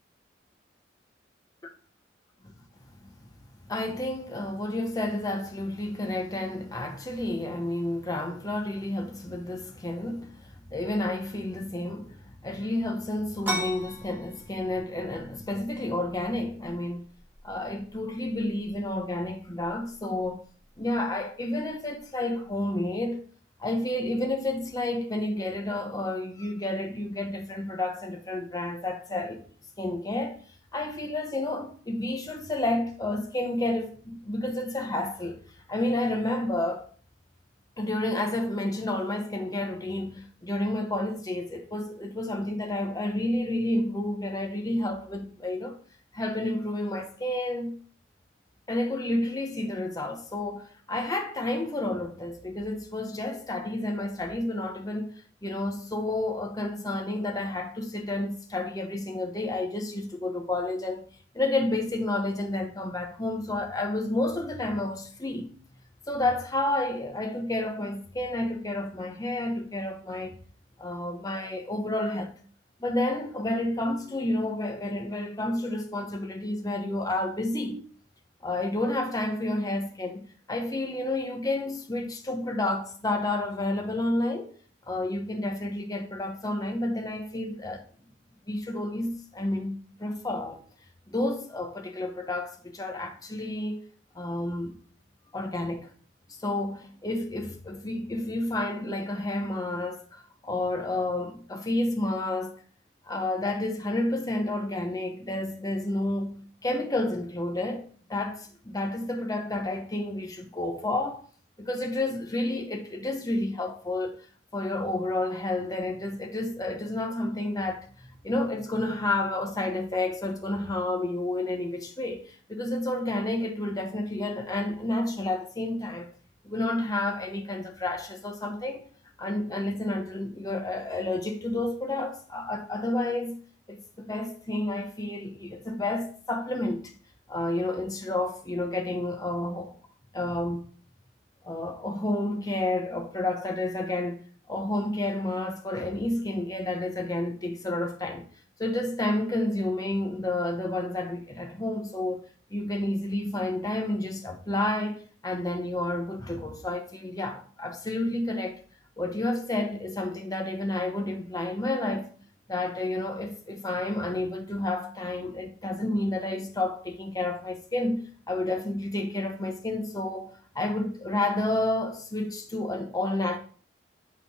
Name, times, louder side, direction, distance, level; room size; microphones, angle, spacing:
voice 1, 3.7-17.0 17.4-20.4 20.8-23.2 23.6-29.4 29.8-30.4 30.7-35.4 35.7-36.9 37.8-45.8 46.1-47.8 48.7-55.1 55.4-61.1 61.3-65.6 66.1-70.3 70.8-72.3 72.8-77.8 78.4-84.5 84.9-87.8 88.5-90.6 91.1-93.9 94.1-94.7 95.3-95.9 96.4-102.5 103.1-111.2 111.6-114.2 114.5-126.1 126.4-128.9 129.2-133.4 133.7-136.9 137.3-139.7 140.1-140.6 141.4-144.2 144.5-148.2 148.6-152.2 152.5-158.6 159.0-162.1 162.5-173.4, left 1 dB, 20° left, 1.0 m, -30 dB
sound 1, 13.4-22.8, equal, 10° right, 1.5 m, -41 dB
8.6 x 3.8 x 3.5 m
head